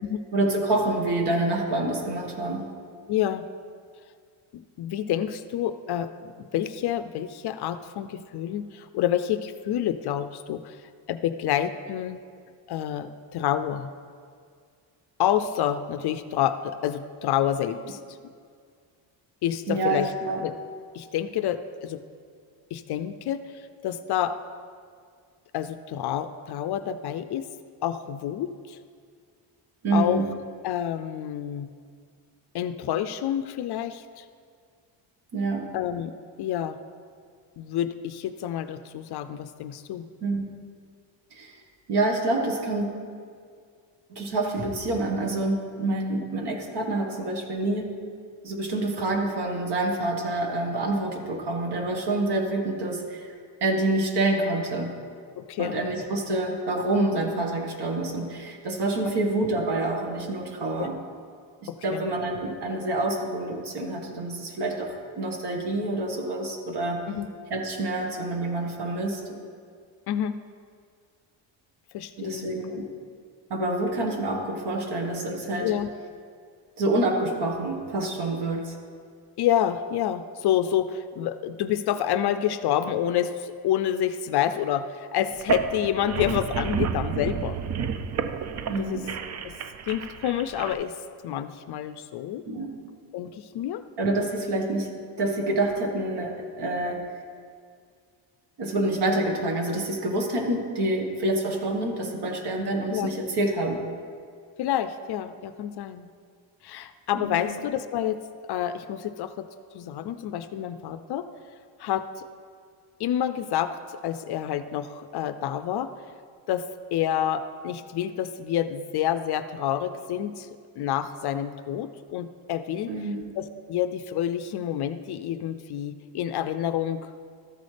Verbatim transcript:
Mhm. Oder zu kochen, wie deine Nachbarn das gemacht haben. Ja. Wie denkst du, äh, welche welche Art von Gefühlen oder welche Gefühle glaubst du, äh, begleiten, äh, Trauer? Außer natürlich Trau äh, also Trauer selbst. Ist da Ja, vielleicht äh, klar. ich denke da also, ich denke, dass da also Trau Trauer dabei ist, auch Wut, auch, Mhm. ähm, Enttäuschung vielleicht. Ja. Ähm, ja, würde ich jetzt einmal dazu sagen. Was denkst du? Mhm. Ja, ich glaube, das kommt total auf die Beziehung an. Also, mein mein Ex-Partner hat zum Beispiel nie so bestimmte Fragen von seinem Vater, ähm, beantwortet bekommen und er war schon sehr wütend, dass er die nicht stellen konnte und Okay. er nicht wusste, warum sein Vater gestorben ist. Und das war schon viel Wut dabei auch und nicht nur Okay. Trauer. Ich glaube, wenn Okay. man ein eine sehr ausgewogene Beziehung hatte, dann ist es vielleicht auch Nostalgie oder so was oder Mhm. Herzschmerz, wenn man jemanden vermisst. Mhm. Verstehe. Deswegen aber Wut kann ich mir auch gut vorstellen, dass das halt Ja. so unabgesprochen fast schon wirkt. Ja, ja, so so w du bist auf einmal gestorben, ohne es ohne dass ich's weiß oder als hätte jemand dir was angetan selber. Das ist Mhm. es klingt komisch, aber ist manchmal so, Ja. denke ich mir. Oder dass sie's vielleicht nicht dass sie gedacht hätten, äh es wurde nicht weitergetragen. Also, dass sie's gewusst hätten, die jetzt Verstorbenen, dass sie bald sterben werden und es Ja. nicht erzählt haben. Vielleicht, ja, ja, kann sein. Aber weißt du, Ja. das war jetzt äh, ich muss jetzt auch dazu sagen, zum Beispiel mein Vater hat immer gesagt, als er halt noch, äh, da war, dass er nicht will, dass wir sehr, sehr traurig sind nach seinem Tod und er will, dass Mhm. wir die fröhlichen Momente irgendwie in Erinnerung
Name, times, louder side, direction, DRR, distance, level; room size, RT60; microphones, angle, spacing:
voice 1, 0.3-2.6 19.7-20.4 29.8-30.3 35.3-35.6 40.2-40.4 41.3-41.6 41.9-42.9 44.1-47.9 48.4-53.3 53.6-54.9 55.6-61.0 61.6-67.0 67.5-69.4 72.2-72.9 73.5-75.7 76.8-78.7 86.7-86.9 88.7-89.1 92.5-92.7 94.0-94.9 95.2-97.0 98.6-103.8 107.1-107.5 122.9-123.3, right 2 dB, 55° right, 2 dB, 1.6 m, -27 dB
voice 2, 3.1-3.5 4.5-12.2 12.7-13.9 15.2-18.2 19.4-20.1 20.4-20.5 20.9-22.0 22.7-24.4 25.5-27.5 27.8-28.8 29.9-30.2 30.6-31.7 32.5-34.3 35.7-36.8 37.6-40.1 55.4-55.8 60.8-60.9 61.7-62.0 67.1-67.3 70.1-70.4 71.9-72.5 75.6-75.9 79.4-87.6 88.8-89.0 89.4-89.5 89.9-91.0 91.2-92.4 93.1-93.8 102.9-103.1 104.6-106.1 106.6-108.2 108.5-109.5 109.7-111.3 111.8-112.3 113.0-115.9 116.5-120.5 120.8-122.9 123.4-127.1, left 10 dB, 55° left, 11 dB, 0.5 m, -28 dB
sound 1, 85.3-90.7, right 6 dB, 35° right, 0.4 m, -30 dB
13.5 x 8.2 x 3.3 m, 2.1 s
cardioid pair, 140°, 49 cm